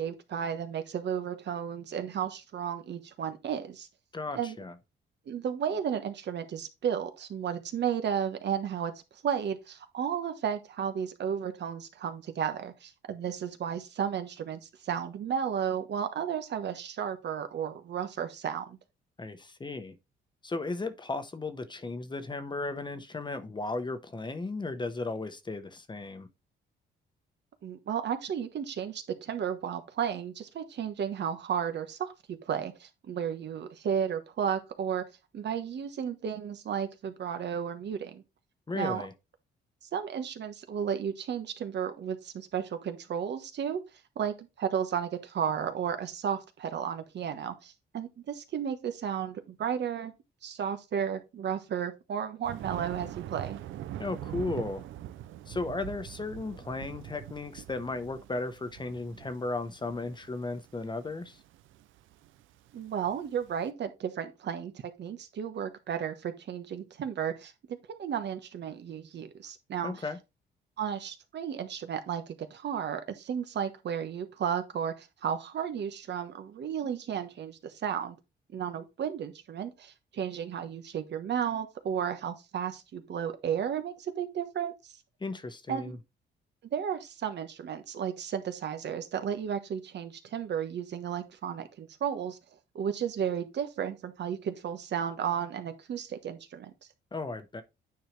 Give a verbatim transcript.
shaped by the mix of overtones and how strong each one is. And Gotcha. the way that an instrument is built, what it's made of, and how it's played all affect how these overtones come together. And this is why some instruments sound mellow while others have a sharper or rougher sound. I see. So is it possible to change the timbre of an instrument while you're playing, or does it always stay the same? Mm, Well, actually, you can change the timbre while playing just by changing how hard or soft you play, where you hit or pluck, or by using things like vibrato or muting. Now, Really? some instruments will let you change timbre with some special controls too, like pedals on a guitar or a soft pedal on a piano. And this can make the sound brighter, softer, rougher, or more mellow as you play. Oh, cool. So are there certain playing techniques that might work better for changing timbre on some instruments than others? Well, you're right that different playing techniques do work better for changing timbre depending on the instrument you use. Now, Okay. on a string instrument like a guitar, things like where you pluck or how hard you strum really can change the sound. And on a wind instrument, changing how you shape your mouth or how fast you blow air makes a big difference. And Interesting. there are some instruments, like synthesizers, that let you actually change timbre using electronic controls, which is very different from how you control sound on an acoustic instrument. Oh, I bet.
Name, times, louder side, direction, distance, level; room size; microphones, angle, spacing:
voice 1, 0.0-3.9 4.3-4.6 5.3-8.9 9.2-18.8 27.6-35.0 35.3-38.2 38.7-39.0 39.9-43.8 44.2-50.1 50.4-53.6 62.7-64.7 65.0-67.5 67.9-70.0 70.8-78.2 78.5-84.7 85.7-86.0 86.7-92.4 92.7-96.7, right 8 dB, 60° right, 1.3 m, -33 dB
voice 2, 4.1-4.7 19.2-20.0 20.4-26.3 38.7-39.1 54.0-54.8 55.5-61.4 69.8-70.2 85.2-86.0 97.1-97.6, left 3 dB, 25° left, 1.1 m, -35 dB
Thunder, 52.4-63.5, right 13 dB, 80° right, 0.6 m, -43 dB
9.2 x 4.6 x 3.3 m
cardioid pair, 90°, 20 cm